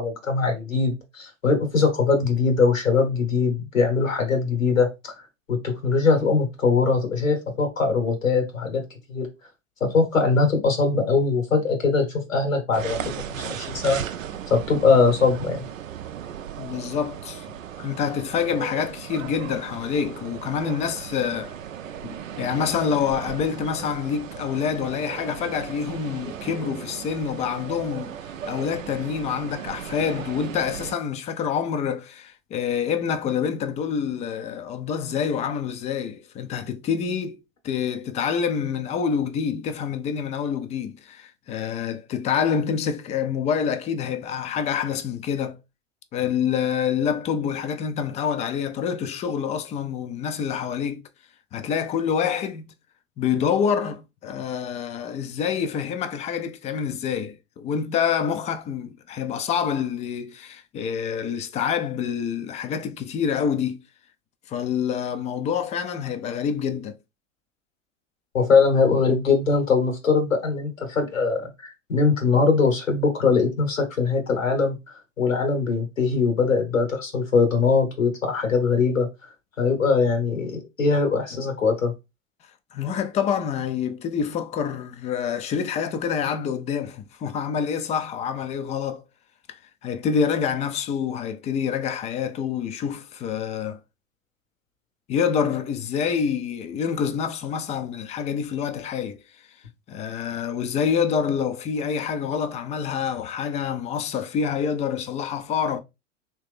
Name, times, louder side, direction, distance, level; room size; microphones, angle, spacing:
voice 1, 0.0-5.2 5.5-8.8 9.1-9.3 9.8-14.0 14.5-15.7 22.0-22.1 68.3-74.8 75.2-81.9, left 4 dB, 85° left, 1.5 m, -22 dB
sound 1, 12.7-30.9, right 9 dB, 85° right, 0.5 m, -36 dB
voice 2, 16.6-17.5 17.8-21.5 22.4-28.2 28.5-37.4 37.6-45.6 46.1-51.0 51.5-52.7 53.2-63.8 64.5-67.0 82.7-89.0 89.5-93.8 95.1-99.2 99.9-105.8, left 7 dB, 20° left, 0.3 m, -27 dB
3.2 x 2.9 x 3.4 m
figure-of-eight pair, 90°, 38 cm